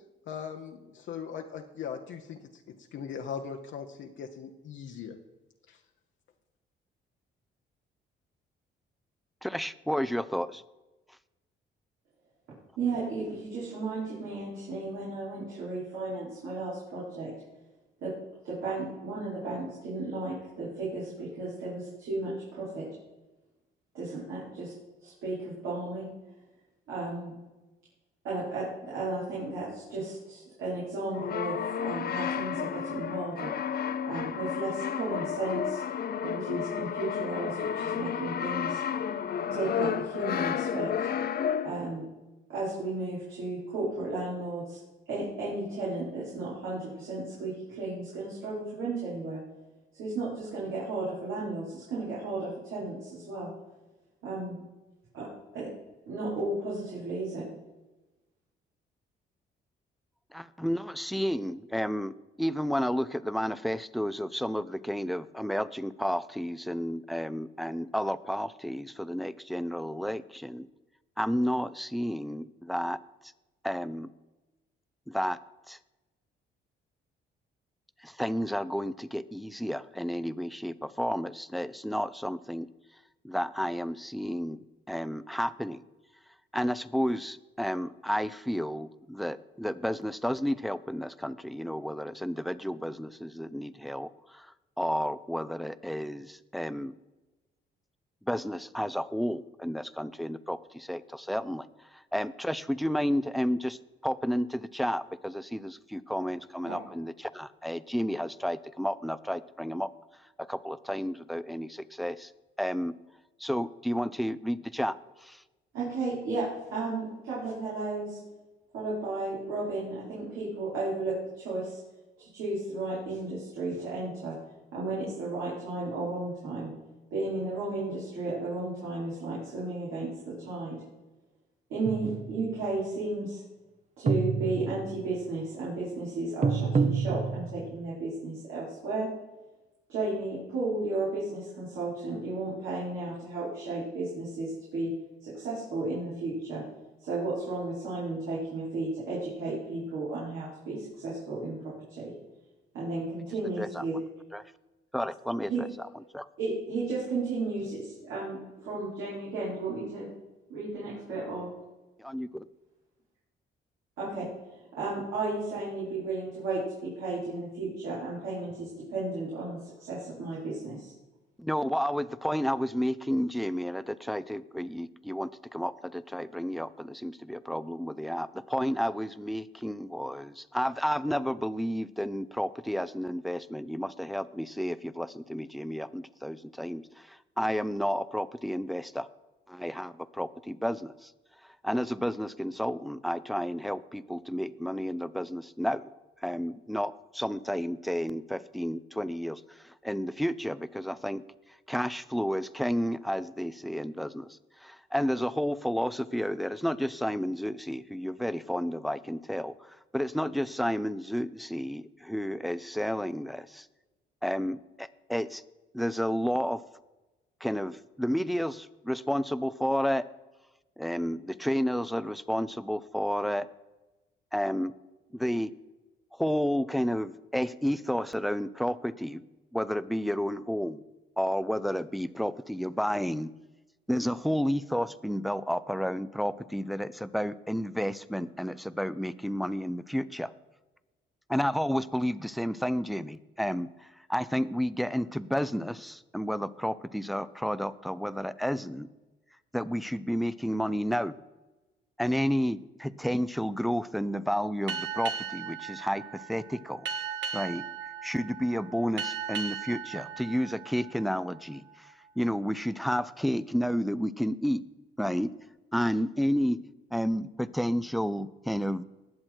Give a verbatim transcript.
Um, so, I, I, yeah, I do think it's, it's going to get harder, and I can't see it getting easier. Trish, what is your thoughts? Yeah, you, you just reminded me, Anthony, when I went to refinance my last project, the, the bank, one of the banks didn't like the figures because there was too much profit. Doesn't that just speak of balmy? Um, uh, uh, and I think that's just an example of um, how things are getting harder. Um, with less common sense, everything's computerised, which is making things take out the human aspect. Um, as we move to corporate landlords, a any tenant that's not one hundred percent squeaky clean is going to struggle to rent anywhere. So it's not just going to get harder for landlords, it's going to get harder for tenants as well. Um, uh, not all positively, is it? I'm not seeing, um, even when I look at the manifestos of some of the kind of emerging parties and, um, and other parties for the next general election, I'm not seeing that, um, that things are going to get easier in any way, shape or form. It's, it's not something that I am seeing um, happening. And I suppose um, I feel that, that business does need help in this country, you know, whether it's individual businesses that need help or whether it is um, business as a whole in this country, in the property sector, certainly. Um, Trish, would you mind um, just popping into the chat, because I see there's a few comments coming up in the chat. Uh, Jamie has tried to come up, and I've tried to bring him up a couple of times without any success. Um, so do you want to read the chat? Okay, yeah, um, couple of hellos, followed by Robin. I think people overlook the choice to choose the right industry to enter, and when it's the right time or wrong time. Being in the wrong industry at the wrong time is like swimming against the tide. In the U K seems to be anti-business, and businesses are shutting shop and taking their business elsewhere. Jamie, Paul, you're a business consultant. You want paying now to help shape businesses to be successful in the future. So what's wrong with Simon taking a fee to educate people on how to be successful in property? And then continues with... Sorry, let me address he, that one, sir. It, he just continues, it's um, from Jamie again. Do you want me to read the next bit? Or? On you go. Okay. Um, are you saying you'd be willing to wait to be paid in the future, and payment is dependent on the success of my business? No, what I would, the point I was making, Jamie, and I did try to, you, you wanted to come up, I did try to bring you up, but there seems to be a problem with the app. The point I was making was, I've, I've never believed in property as an investment. You must have heard me say, if you've listened to me, Jamie, a hundred thousand times, I am not a property investor. I have a property business. And as a business consultant, I try and help people to make money in their business now, um, not sometime ten, fifteen, twenty years in the future, because I think cash flow is king, as they say in business. And there's a whole philosophy out there. It's not just Simon Zutzi, who you're very fond of, I can tell, but it's not just Simon Zutzi who is selling this. Um, it's, there's a lot of kind of, the media's responsible for it. Um, the trainers are responsible for it. Um, the whole kind of ethos around property, whether it be your own home or whether it be property you're buying, there's a whole ethos being built up around property that it's about investment and it's about making money in the future. And I've always believed the same thing, Jamie. Um, I think we get into business, and whether properties are a product or whether it isn't, that we should be making money now. And any potential growth in the value of the property, which is hypothetical, right, should be a bonus in the future. To use a cake analogy, you know, we should have cake now that we can eat, right? And any um, potential kind of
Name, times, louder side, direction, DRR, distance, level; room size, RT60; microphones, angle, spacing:
voice 1, 0.3-2.4 2.7-5.2 5.7-5.8, left 7 dB, 70° left, 3 dB, 1.0 m, -39 dB
voice 2, 9.4-10.6 60.3-70.7 71.2-73.0 73.6-74.1 75.1-75.4 75.7-75.8 78.0-82.7 83.2-85.8 86.5-94.5 94.8-96.9 98.3-101.7 101.9-109.9 110.4-112.3 112.6-112.9 113.4-115.4 153.6-153.8 154.3-154.4 154.9-155.7 156.1-156.3 162.0-162.5 171.4-189.1 189.5-191.1 191.4-195.9 196.2-201.2 201.7-213.7 214.2-215.4 215.7-216.6 217.4-220.0 220.8-223.5 224.3-224.7 225.1-225.5 226.1-229.2 229.5-230.8 231.2-233.3 233.9-240.3 241.3-248.9 249.5-251.1 252.0-256.9 257.3-257.6 258.0-264.6 265.0-265.3 265.7-266.6 266.9-268.8, equal, ahead, 15 dB, 0.5 m, -31 dB
voice 3, 12.8-17.3 18.0-18.1 18.4-22.9 23.9-24.7 25.0-26.1 26.9-27.3 28.2-33.5 34.1-35.8 36.2-38.8 39.5-41.1 41.6-42.0 42.5-44.8 45.1-49.4 49.9-53.5 54.2-54.6 55.1-55.3 55.5-55.7 56.1-57.4 106.7-106.8 115.7-118.2 118.7-121.8 122.2-124.3 124.7-126.7 127.1-130.8 131.7-133.4 134.0-139.1 139.9-144.9 145.2-146.6 147.0-151.6 151.9-152.1 152.7-153.9 155.5-155.6 156.4-160.1 160.5-161.5 164.0-170.9, right 2 dB, 90° right, -9 dB, 5.1 m, -34 dB
Brass instrument, 31.1-41.9, left 8 dB, 50° left, 0.7 m, -32 dB
sound 1, 131.8-132.4 134.1-135.1 136.4-137.7, right 5 dB, 35° right, 0.9 m, -28 dB
Boat Water vehicle, 254.7-261.7, right 7 dB, 70° right, 1.7 m, -37 dB
19.5 x 7.5 x 4.5 m, 1.1 s
cardioid pair, 90°, 20 cm